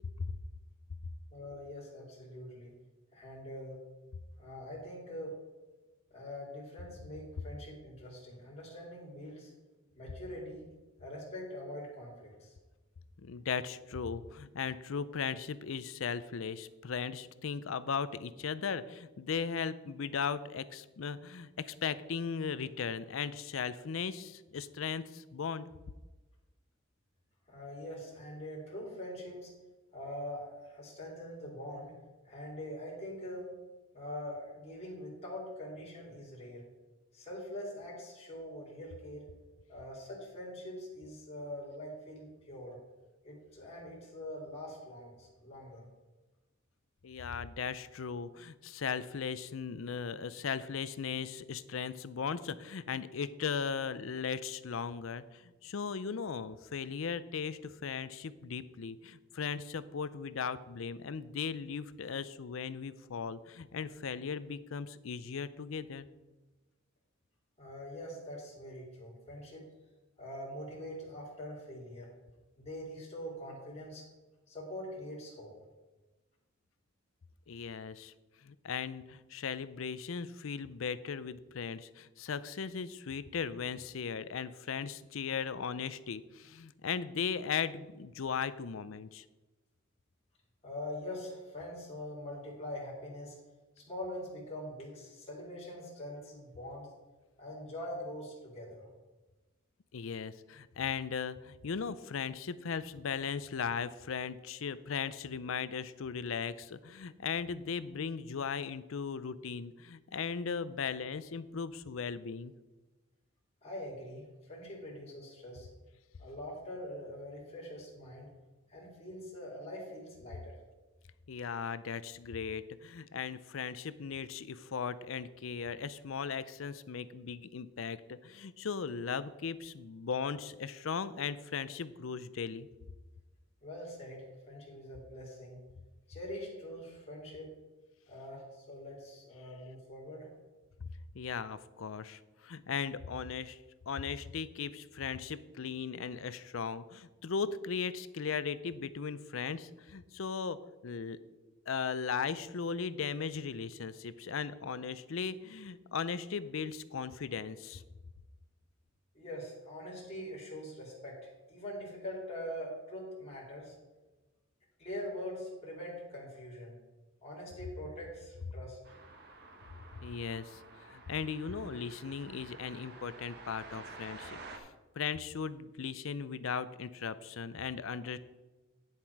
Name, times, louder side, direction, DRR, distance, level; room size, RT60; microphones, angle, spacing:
voice 1, 1.3-2.7 3.1-3.8 4.4-5.3 6.1-9.5 9.9-10.7 11.0-12.6 27.5-29.5 29.9-31.9 32.2-33.5 33.9-36.6 37.1-39.2 39.7-42.8 43.2-45.9 67.6-69.6 70.2-72.1 72.6-74.0 74.5-75.5 90.6-93.3 93.8-96.9 97.4-98.9 113.6-115.7 116.2-118.3 118.7-120.5 133.6-135.6 136.1-137.5 138.1-140.3 159.1-163.7 164.8-166.7 167.2-168.8, left 1 dB, 30° left, -4 dB, 3.1 m, -43 dB
voice 2, 13.2-25.7 47.0-66.1 77.5-78.1 78.4-89.2 99.9-112.5 121.3-132.7 141.1-143.6 143.9-151.2 151.7-157.8 170.0-174.7 175.0-178.2, left 6 dB, 75° left, 15 dB, 0.5 m, -37 dB
sound 1, 168.8-174.6, right 3 dB, 55° right, 1.3 m, -51 dB
9.7 x 7.4 x 4.7 m, 1.1 s
head